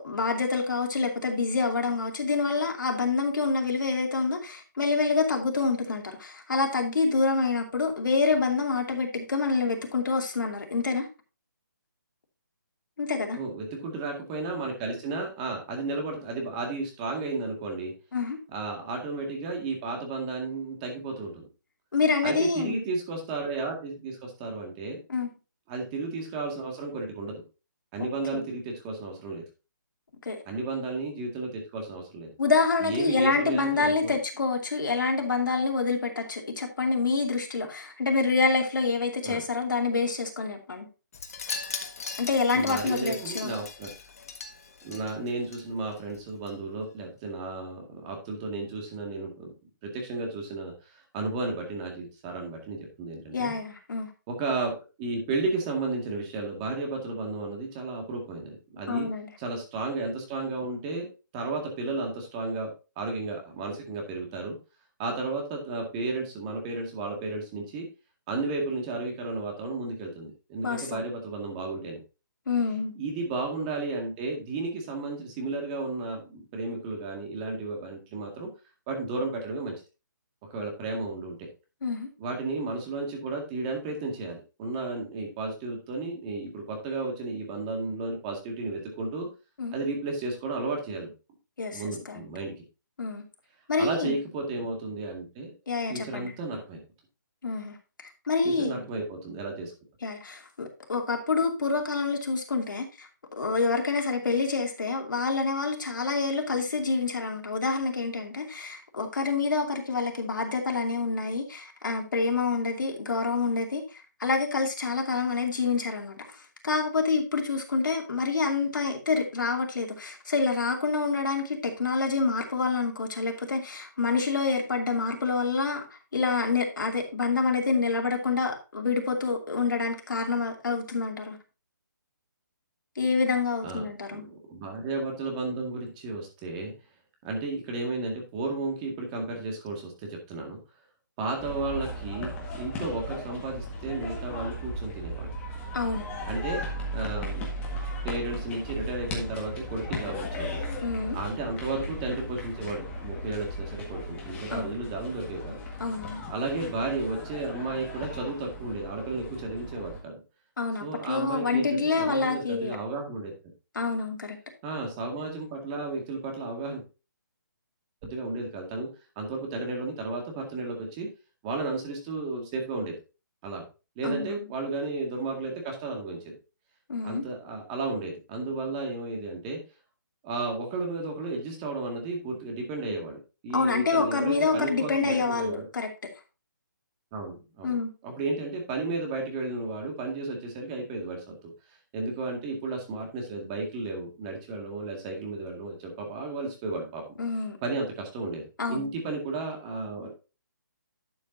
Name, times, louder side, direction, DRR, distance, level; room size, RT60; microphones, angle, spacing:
voice 1, 0.0-11.1 13.0-13.4 18.1-18.4 21.9-22.8 25.1-25.3 28.0-28.4 30.3-30.4 32.4-40.9 42.2-43.6 53.3-54.1 58.9-59.3 70.6-71.0 72.5-72.9 81.8-82.1 89.6-89.8 91.6-92.2 93.0-93.2 93.7-94.2 95.7-96.3 97.4-98.8 100.0-103.1 103.4-116.2 116.6-125.8 126.1-131.4 133.0-134.2 145.7-146.1 150.8-151.2 154.5-154.7 155.8-156.2 160.6-162.8 163.7-164.4 174.0-174.5 176.9-177.3 183.5-185.9 187.6-187.9 197.2-197.6 198.6-198.9, left 4 dB, 70° left, 2 dB, 2.6 m, -27 dB
voice 2, 13.3-17.9 18.5-21.4 22.2-25.0 25.7-27.4 27.9-29.4 30.5-32.3 32.8-34.1 39.2-39.4 42.5-43.9 44.8-49.5 49.8-53.5 54.3-59.1 59.4-61.1 61.3-62.7 63.0-64.6 65.0-67.9 68.3-72.0 73.0-78.5 78.9-79.7 80.5-81.5 82.2-89.3 89.7-91.1 91.7-92.5 93.8-95.5 95.9-96.8 98.4-99.7 133.6-133.8 134.1-136.7 137.2-140.6 141.2-145.3 146.3-146.6 146.9-147.5 148.0-150.6 151.1-155.6 156.3-160.2 160.8-163.3 164.6-166.8 168.0-168.9 169.2-171.1 171.4-172.9 173.4-173.7 174.0-176.3 177.0-179.6 180.2-185.7 187.1-187.8 188.0-191.5 191.9-197.0 197.6-200.1, right 3 dB, 20° right, 2 dB, 2.0 m, -33 dB
Wind chime, 41.1-45.6 45.9-46.2 46.5-46.6, left 5 dB, 45° left, 1.5 m, -38 dB
sound 1, 141.4-160.0, equal, 15° left, 1.7 m, -36 dB
12.0 x 7.0 x 2.7 m, 0.30 s
hypercardioid pair, 165°, 11 cm